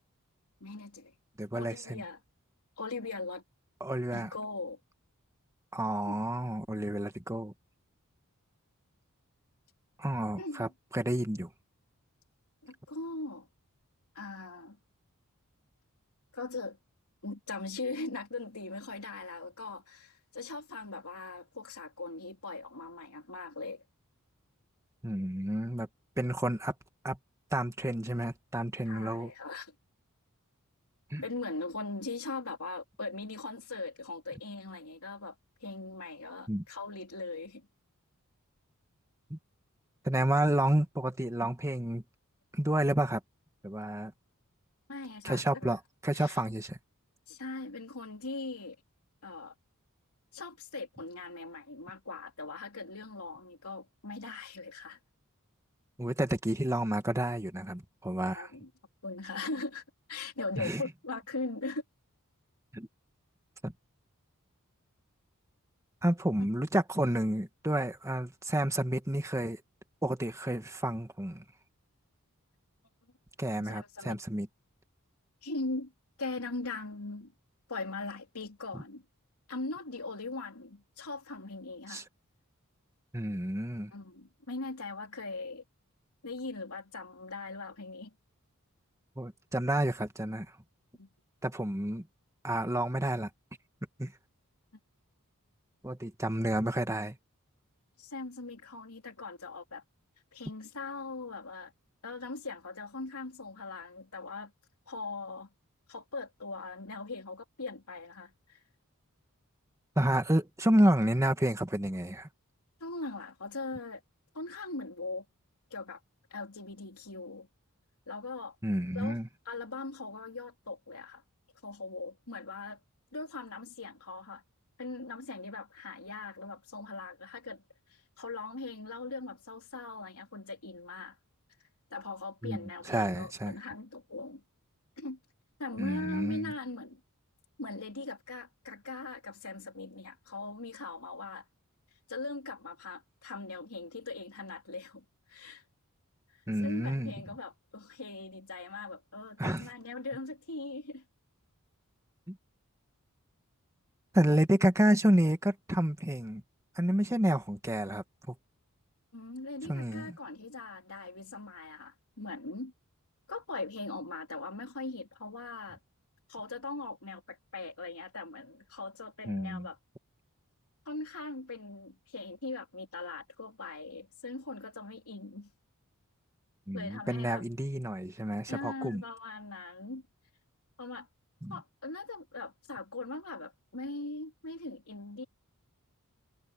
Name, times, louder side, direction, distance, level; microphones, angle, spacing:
voice 1, 0.6-1.1 1.5-2.2 2.8-3.4 4.1-4.8 6.0-6.2 10.4-10.7 12.6-13.5 14.2-14.8 16.3-16.8 17.2-23.8 28.9-29.7 31.2-35.4 35.6-37.7 44.9-45.8 46.1-46.4 47.3-48.8 49.2-49.5 50.3-55.0 58.3-58.7 59.0-59.8 60.1-61.8 73.5-74.2 75.4-75.9 76.2-77.3 77.7-79.0 79.5-82.0 83.9-85.6 86.2-88.1 91.0-91.1 98.0-99.8 100.3-101.7 102.0-104.5 104.9-105.5 105.9-108.6 112.8-114.0 114.3-115.3 115.7-116.0 116.3-117.5 118.1-118.6 118.9-119.2 119.5-121.2 121.6-122.8 123.1-124.4 124.8-127.6 128.2-131.2 131.9-134.4 135.0-135.2 135.6-137.0 137.6-141.4 142.1-145.6 146.6-151.0 159.1-162.7 163.3-165.8 166.3-169.8 170.9-175.5 176.7-177.4 178.5-180.0 180.8-181.1 181.5-185.2, left 3 dB, 75° left, 3.4 m, -40 dB
voice 2, 1.4-2.0 3.8-4.3 5.7-7.5 10.0-11.5 25.0-25.9 26.2-26.7 27.0-27.2 27.5-29.3 31.1-31.2 36.5-36.6 39.3-39.4 40.0-42.0 42.5-43.2 43.6-44.1 45.2-46.8 56.0-58.5 60.6-60.8 62.7-62.9 63.6-63.7 66.0-69.6 70.0-71.4 73.4-74.5 81.9-82.0 83.1-83.9 89.2-90.5 91.4-92.1 92.4-93.3 94.0-94.1 95.8-97.2 110.0-112.3 118.6-119.3 132.4-132.6 132.9-133.5 135.8-136.5 146.5-147.1 149.4-149.7 152.3-152.4 154.1-156.4 156.8-158.4 159.6-160.1 169.3-169.7 176.7-179.0 181.4-181.6, right 1 dB, 15° right, 2.1 m, -30 dB
head